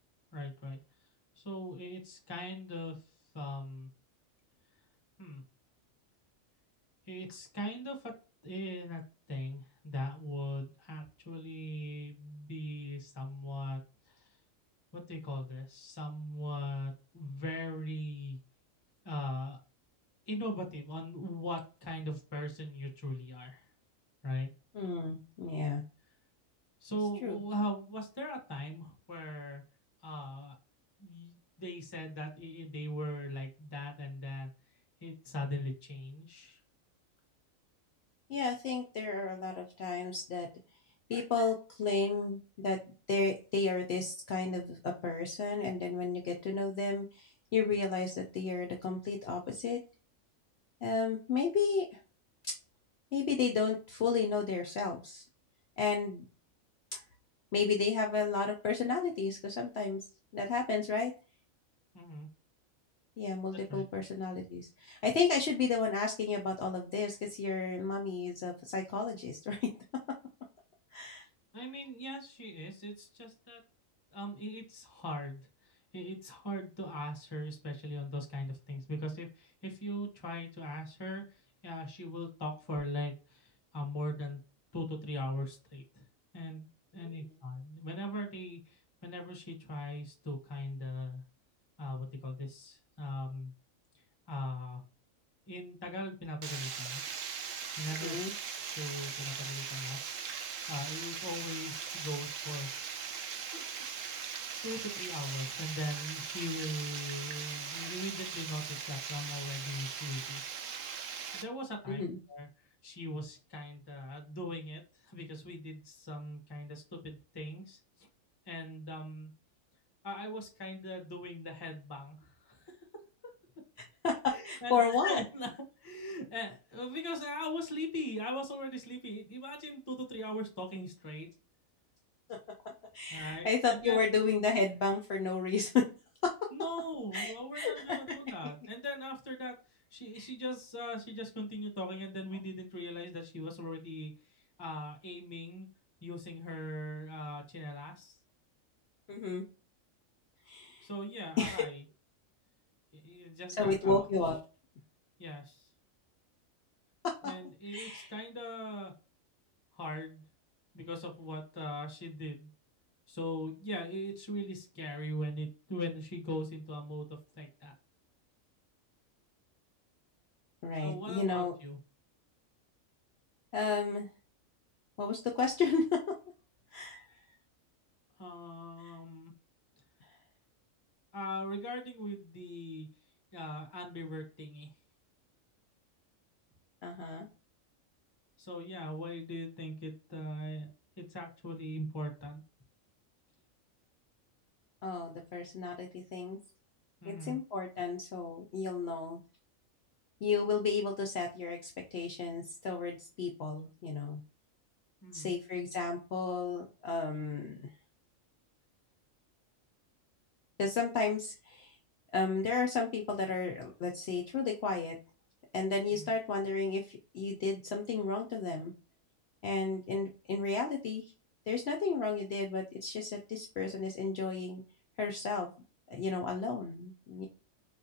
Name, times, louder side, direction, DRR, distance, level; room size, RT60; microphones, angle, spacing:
voice 1, 0.3-0.8 1.4-3.0 3.3-3.9 5.2-5.4 7.1-8.1 8.4-9.0 9.3-13.8 14.1-14.3 14.9-18.4 19.0-19.6 20.3-23.6 24.2-24.5 26.8-29.6 30.0-30.6 31.0-34.5 35.0-36.6 61.9-62.3 63.7-63.9 71.5-73.6 74.1-75.4 75.7-84.4 84.7-86.0 86.3-91.2 91.8-93.5 94.3-94.8 95.5-97.0 97.8-98.2 98.8-100.1 100.7-103.1 103.5-104.0 104.6-110.7 111.3-112.0 112.3-112.5 112.8-117.8 118.5-119.3 120.0-122.7 124.3-125.5 125.8-131.3 133.1-134.1 136.5-139.5 139.9-144.1 144.6-145.7 146.0-148.2 150.8-151.8 152.9-154.1 155.2-155.7 157.2-158.9 159.7-160.2 160.7-162.5 163.1-167.7 170.8-171.8 178.2-179.3 181.1-182.9 183.3-184.7 188.4-190.7 191.0-192.4 197.0-197.4 205.0-205.3 215.9-216.1, left 1 dB, 25° left, 3 dB, 0.7 m, -40 dB
voice 2, 24.7-25.8 27.2-27.4 38.3-40.5 41.1-42.8 43.1-49.8 50.8-52.0 53.1-55.2 55.8-56.2 56.9-57.0 57.5-60.0 60.3-61.1 63.2-69.7 70.9-71.3 98.0-98.3 111.9-112.2 123.8-124.1 124.4-125.2 132.3-132.4 132.6-135.8 136.2-136.3 137.1-138.0 140.1-140.3 149.1-149.4 150.5-150.9 151.4-151.6 153.6-154.4 157.7-158.1 170.6-171.5 173.5-174.1 175.0-175.8 176.7-177.0 178.8-178.9 186.8-187.3 194.8-196.4 197.0-199.2 200.2-204.2 205.1-207.7 210.6-211.8 212.1-215.0 215.5-218.7 219.4-221.1 221.5-224.6 225.0-225.5 225.9-227.3, left 5 dB, 65° left, 2 dB, 0.7 m, -33 dB
Water, 96.4-111.4, right 6 dB, 75° right, 1.0 m, -40 dB
4.2 x 2.4 x 2.6 m, 0.35 s
omnidirectional pair, 1.4 m